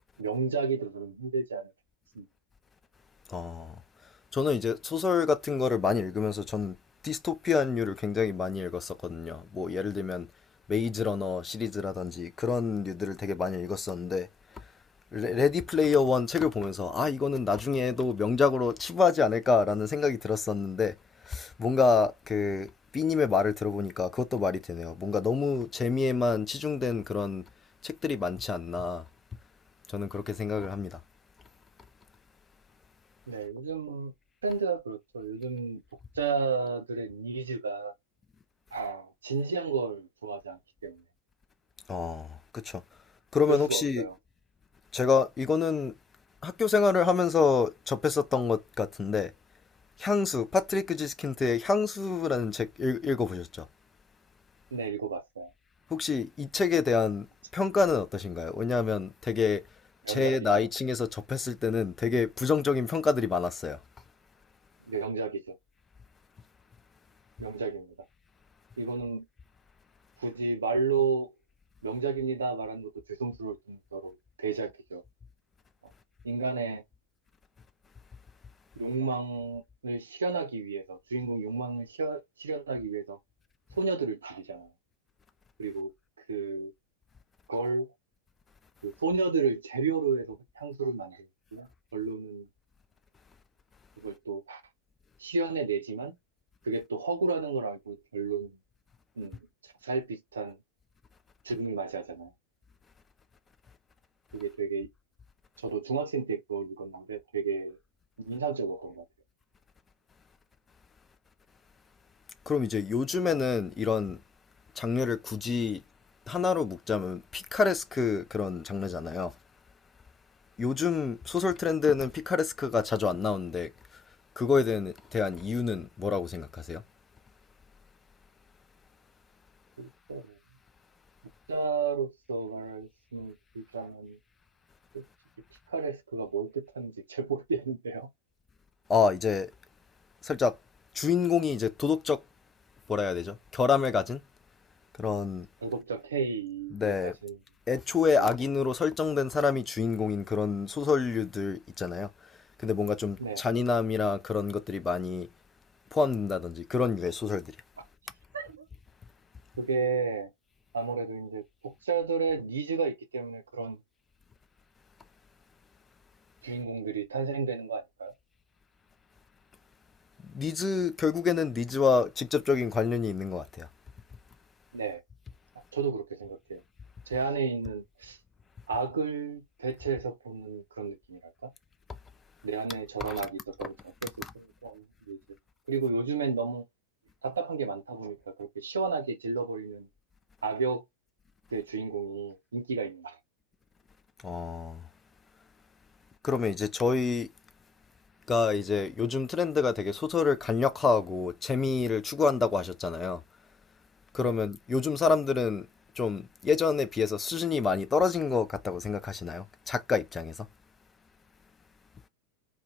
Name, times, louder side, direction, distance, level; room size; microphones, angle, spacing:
voice 1, 0.2-1.7 2.1-2.2 33.3-34.1 34.4-35.8 36.1-37.9 38.7-41.0 43.5-44.1 54.7-55.5 60.0-60.7 64.9-65.6 67.4-67.9 68.8-69.3 70.2-71.3 71.8-75.0 76.2-76.8 78.8-83.2 83.7-84.7 85.6-85.9 86.3-86.7 87.5-87.9 88.8-91.3 91.5-92.5 94.0-94.6 95.2-96.2 96.6-98.6 99.2-100.6 101.4-102.3 104.3-104.9 105.6-107.8 108.2-109.0 129.8-130.4 131.5-134.2 134.9-135.0 135.7-138.1 145.6-147.4 148.2-148.3 153.2-153.4 158.3-158.6 159.6-160.3 160.7-163.8 166.4-168.1 174.7-175.0 175.7-176.6 177.1-178.2 178.7-181.5 182.4-183.7 184.0-185.2 185.7-186.6 187.2-189.9 190.4-190.8 191.5-193.2 204.2-204.3, right 4 dB, 70° right, 0.5 m, -32 dB
voice 2, 3.3-3.8 4.3-6.8 7.0-10.3 10.7-14.3 15.1-20.9 21.2-27.4 27.8-29.0 29.9-31.0 41.9-42.8 43.3-44.0 44.9-45.9 46.4-49.3 50.0-53.7 55.9-57.3 57.5-59.6 60.1-63.8 112.5-114.2 114.8-115.8 116.3-119.3 120.6-123.7 124.4-126.8 138.9-139.5 140.2-140.6 140.9-142.2 142.9-144.2 145.0-145.5 146.7-147.1 147.7-152.1 152.6-155.3 155.9-157.5 170.2-173.7 183.1-183.2 194.2-194.8 196.2-197.3 198.3-203.2 204.1-205.7 206.0-210.5, left 5 dB, 15° left, 0.3 m, -28 dB
2.5 x 2.2 x 2.3 m
figure-of-eight pair, 90°, 0 cm